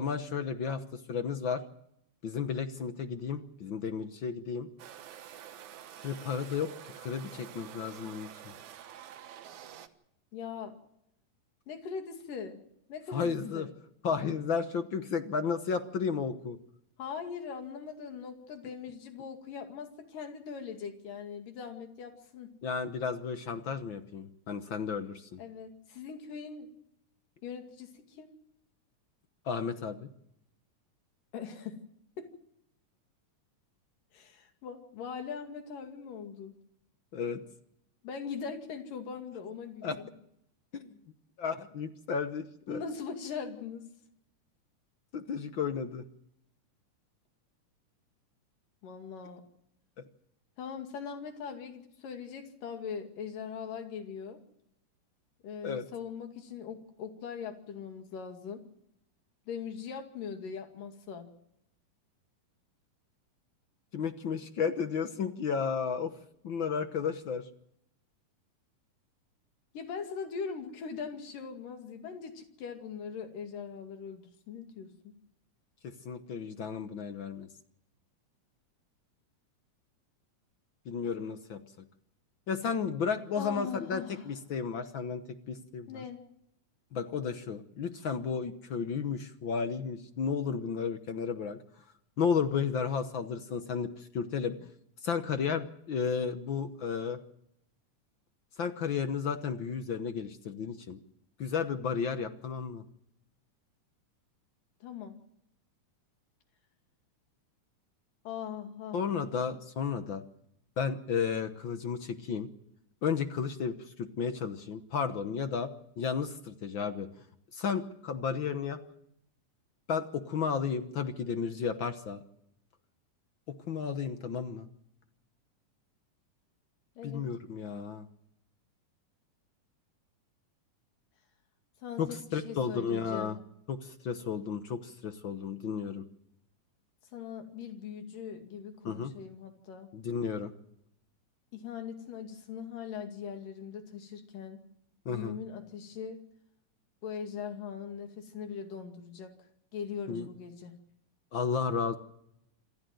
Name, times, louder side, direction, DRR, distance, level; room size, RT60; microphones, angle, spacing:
voice 1, 0.0-1.6 2.2-4.7 6.0-6.7 7.0-8.5 13.1-13.7 14.0-16.6 22.6-25.4 29.4-30.1 37.1-37.4 39.8-40.0 40.7-41.0 41.4-42.8 45.1-46.0 55.6-55.8 63.9-66.1 66.4-67.5 75.8-77.5 80.8-81.6 82.5-86.0 86.9-91.6 92.2-94.6 95.0-97.2 98.6-101.0 101.4-102.8 108.9-110.2 110.8-112.5 113.0-115.7 116.0-117.1 117.5-118.8 119.9-122.2 123.5-124.7 127.0-128.1 132.0-133.4 133.7-136.0 138.8-139.1 139.9-140.5 145.0-145.4 150.1-150.3 151.3-152.0, left 6 dB, 60° left, 9 dB, 1.2 m, -33 dB
sound 1, 4.8-9.9, right 10 dB, 70° right, 2.5 m, -48 dB
voice 2, 10.3-10.7 11.7-12.6 12.9-13.7 17.0-22.5 25.4-26.7 27.4-28.3 31.3-31.7 32.2-32.3 34.1-36.5 38.0-40.1 42.7-43.9 48.8-49.4 50.6-54.4 55.4-58.6 59.5-61.3 69.7-75.1 83.4-84.3 85.9-86.2 104.8-105.2 108.3-109.0 127.0-127.2 131.8-133.4 137.1-139.9 141.5-144.6 145.1-146.2 147.0-149.4 149.7-150.7, left 6 dB, 90° left, 6 dB, 4.0 m, -41 dB
27.5 x 14.0 x 7.9 m, 0.77 s
omnidirectional pair, 3.7 m